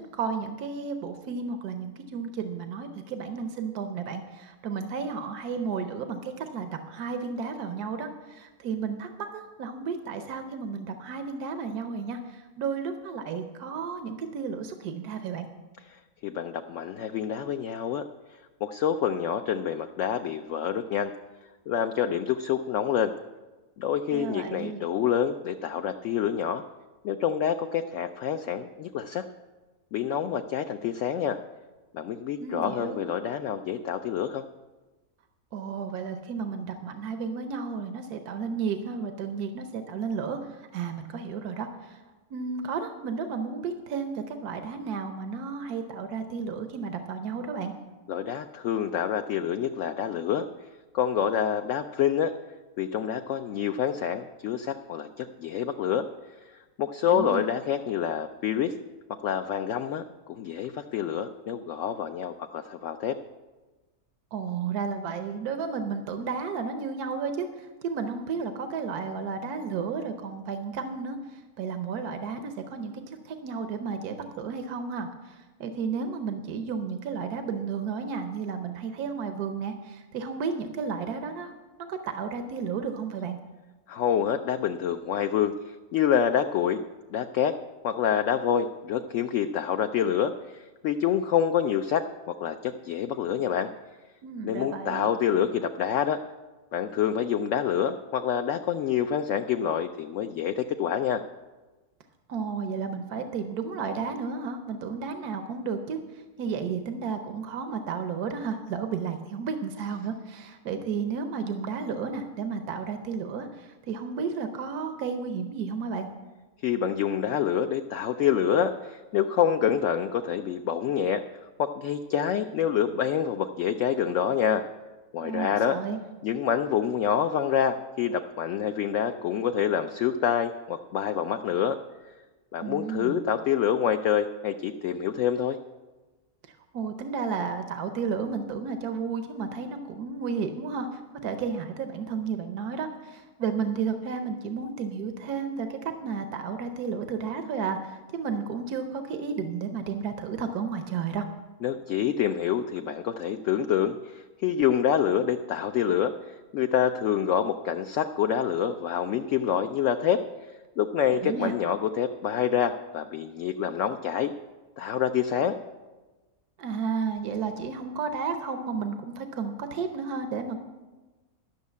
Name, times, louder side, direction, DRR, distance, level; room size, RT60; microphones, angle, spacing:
voice 1, 0.0-15.5 24.1-24.8 32.4-33.0 35.5-42.0 42.3-47.7 57.1-57.4 64.3-81.5 81.9-83.4 94.2-95.1 102.3-106.0 106.4-116.1 125.2-126.0 132.6-133.2 136.7-151.3 161.2-161.5 166.6-170.6, right 5 dB, 85° right, 7 dB, 1.3 m, -32 dB
voice 2, 16.2-18.1 18.6-21.1 21.7-23.1 23.8-26.6 27.0-29.2 29.9-31.4 31.9-34.4 48.1-50.5 50.9-52.3 52.8-56.1 56.8-58.8 59.2-63.2 83.9-85.5 85.9-86.8 87.1-87.6 87.8-93.7 94.4-96.2 96.7-101.2 116.6-121.2 121.6-124.6 125.1-125.8 126.2-131.8 132.5-135.6 151.6-156.1 156.5-160.2 160.8-164.3 164.8-165.6, left 9 dB, 70° left, 7 dB, 0.8 m, -27 dB
12.0 x 6.4 x 8.2 m, 1.2 s
omnidirectional pair, 1.6 m